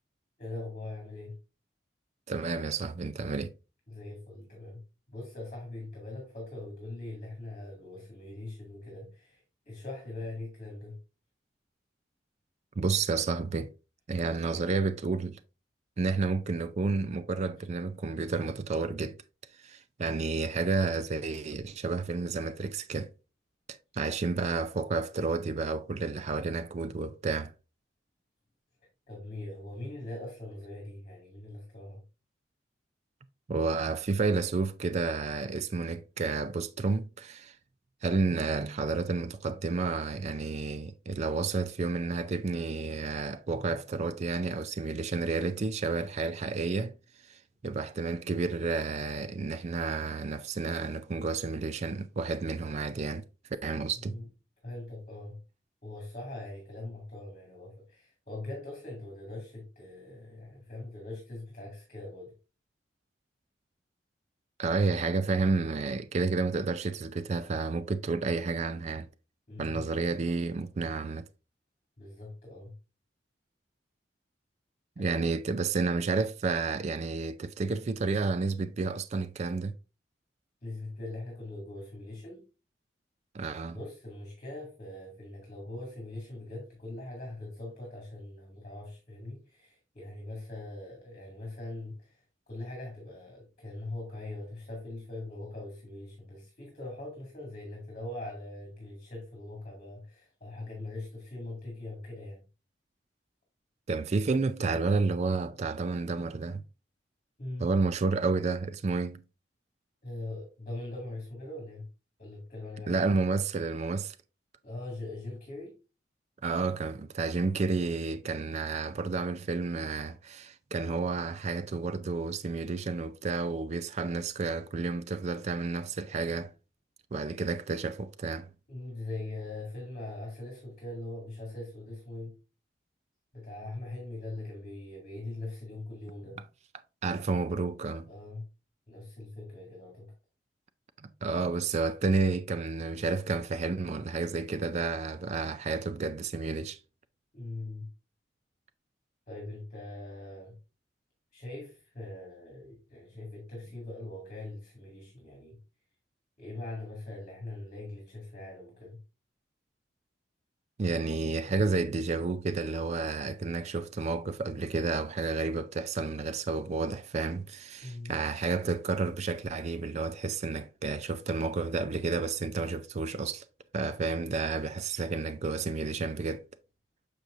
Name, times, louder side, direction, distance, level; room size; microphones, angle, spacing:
voice 1, 0.4-1.4 3.9-4.8 5.1-11.0 29.1-32.0 53.9-54.2 54.6-55.4 55.8-62.4 69.5-69.8 72.0-72.7 75.0-75.2 80.6-82.4 83.7-102.4 107.4-107.7 110.0-111.9 112.2-113.0 114.6-115.8 128.7-132.4 133.3-136.4 138.1-138.4 138.9-140.1 147.3-147.9 149.3-150.6 151.3-155.6 156.4-159.0 167.8-168.1, left 2 dB, 40° left, 2.1 m, -41 dB
voice 2, 2.3-3.5 12.8-13.7 14.1-15.4 16.0-19.2 19.5-23.1 23.9-27.5 33.5-37.6 38.0-46.9 47.2-53.2 53.6-54.2 64.6-69.1 69.6-71.2 75.0-79.7 83.3-83.8 103.9-106.6 107.6-109.2 112.9-114.2 116.4-126.5 127.1-128.5 137.0-138.1 141.2-146.8 160.8-173.5 173.7-176.4, right 4 dB, 40° right, 0.4 m, -31 dB
6.8 x 6.1 x 2.6 m
head